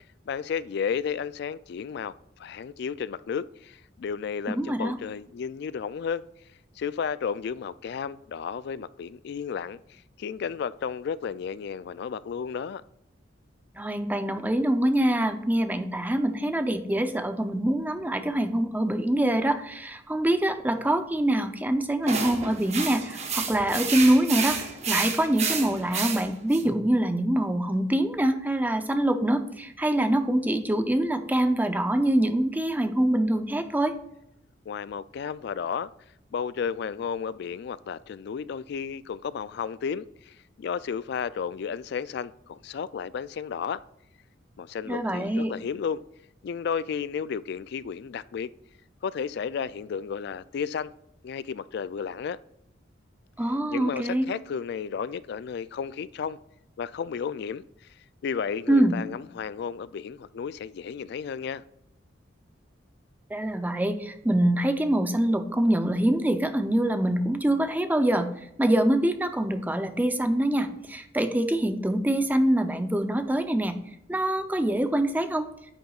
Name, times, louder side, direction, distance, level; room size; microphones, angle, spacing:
voice 1, 0.3-6.2 6.8-12.8 34.7-35.9 36.3-43.8 44.6-46.0 46.4-48.5 49.0-50.9 51.2-52.4 53.7-56.4 56.8-57.6 58.2-61.6, left 6 dB, 55° left, 0.3 m, -33 dB
voice 2, 4.5-5.0 13.7-24.6 24.9-33.9 44.9-45.5 53.4-54.3 58.7-58.9 63.3-73.8 74.1-75.5, right 1 dB, 10° right, 0.5 m, -24 dB
sound 1, 22.1-26.6, right 5 dB, 35° right, 1.0 m, -30 dB
10.0 x 7.9 x 2.4 m
head